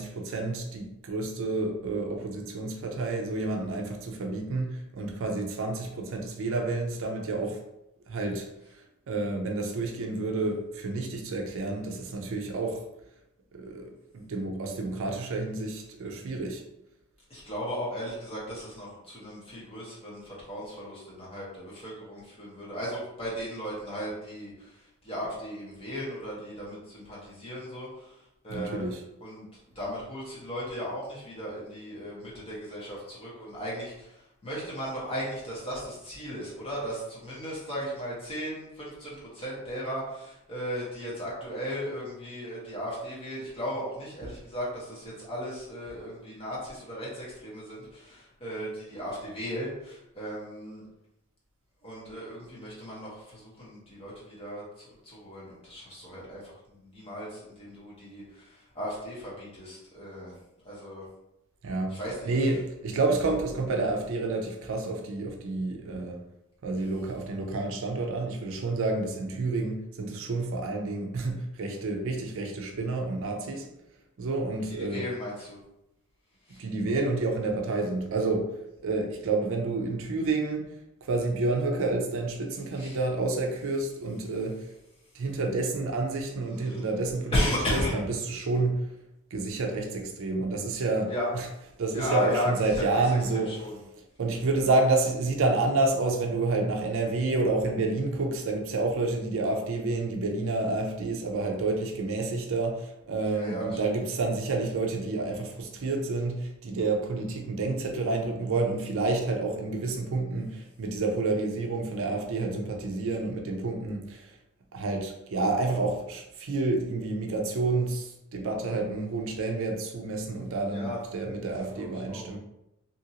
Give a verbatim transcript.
Prozent die größte äh, Oppositionspartei, so jemanden einfach zu verbieten und quasi zwanzig Prozent des Wählerwillens damit ja auch halt, äh, wenn das durchgehen würde, für nichtig zu erklären, das ist natürlich auch äh, demo- aus demokratischer Hinsicht äh, schwierig. Ich glaube auch ehrlich gesagt, dass das noch zu einem viel größeren Vertrauensverlust innerhalb der Bevölkerung führen würde. Also bei den Leuten halt, die die AfD eben wählen oder die damit sympathisieren so. Natürlich. Äh, und damit holst du die Leute ja auch nicht wieder in die äh, Mitte der Gesellschaft zurück. Und eigentlich möchte man doch eigentlich, dass das das Ziel ist, oder? Dass zumindest, sage ich mal, zehn, fünfzehn Prozent derer, äh, die jetzt aktuell irgendwie die AfD wählen, ich glaube auch nicht, ehrlich gesagt, dass das jetzt alles äh, irgendwie Nazis oder Rechtsextreme sind, äh, die die AfD wählen. Ähm, und äh, irgendwie möchte man noch versuchen, die Leute wieder zurückzuholen. Und das schaffst du halt einfach niemals, indem du die AfD verbietest. Äh, also, ja. ich weiß nicht. Nee, ich glaube, es kommt, es kommt bei der AfD relativ krass auf die, auf die äh, quasi loka- auf den lokalen Standort an. Ich würde schon sagen, dass in Thüringen sind es schon vor allen Dingen rechte, richtig rechte Spinner und Nazis. So, und, die, die äh, wählen, meinst du? Die, die wählen und die auch in der Partei sind. Also, äh, ich glaube, wenn du in Thüringen quasi Björn Höcke als deinen Spitzenkandidat auserkürst und äh, hinter dessen Ansichten und hinter dessen Politik stehst, dann bist du schon gesichert rechtsextrem. Und das ist ja, ja. das ist ja, ja, ja schon seit Jahren so. Und ich würde sagen, das sieht dann anders aus, wenn du halt nach N R W oder auch in Berlin guckst. Da gibt es ja auch Leute, die die AfD wählen. Die Berliner AfD ist aber halt deutlich gemäßigter. Ähm, ja, und da gibt es dann sicherlich Leute, die einfach frustriert sind, die der Politik einen Denkzettel reindrücken wollen und vielleicht halt auch in gewissen Punkten mit dieser Polarisierung von der AfD halt sympathisieren und mit den Punkten halt, ja, einfach auch viel irgendwie Migrationsdebatte halt einen hohen Stellenwert zumessen und dann ja. mit, der, mit der AfD übereinstimmen.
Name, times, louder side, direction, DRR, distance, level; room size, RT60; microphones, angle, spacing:
voice 1, 0.0-7.6 8.1-8.5 9.1-12.8 13.5-16.6 28.5-29.0 61.6-62.0 62.3-66.2 66.6-73.7 74.2-75.0 76.6-78.5 78.8-80.7 81.0-84.6 85.1-87.4 87.7-88.0 88.3-88.9 89.3-91.5 91.8-93.5 94.2-114.3 114.7-122.4, right 3 dB, 60° right, 2 dB, 0.4 m, -29 dB
voice 2, 17.3-28.9 29.2-50.8 51.8-60.3 60.6-61.1 61.9-62.4 74.8-75.6 76.5-76.6 82.7-83.0 86.6-86.8 87.3-88.0 91.1-91.3 91.9-93.8 103.2-104.0 120.7-121.0 121.7-122.2, equal, 25° left, -6 dB, 1.0 m, -36 dB
2.7 x 2.5 x 2.8 m, 0.87 s
head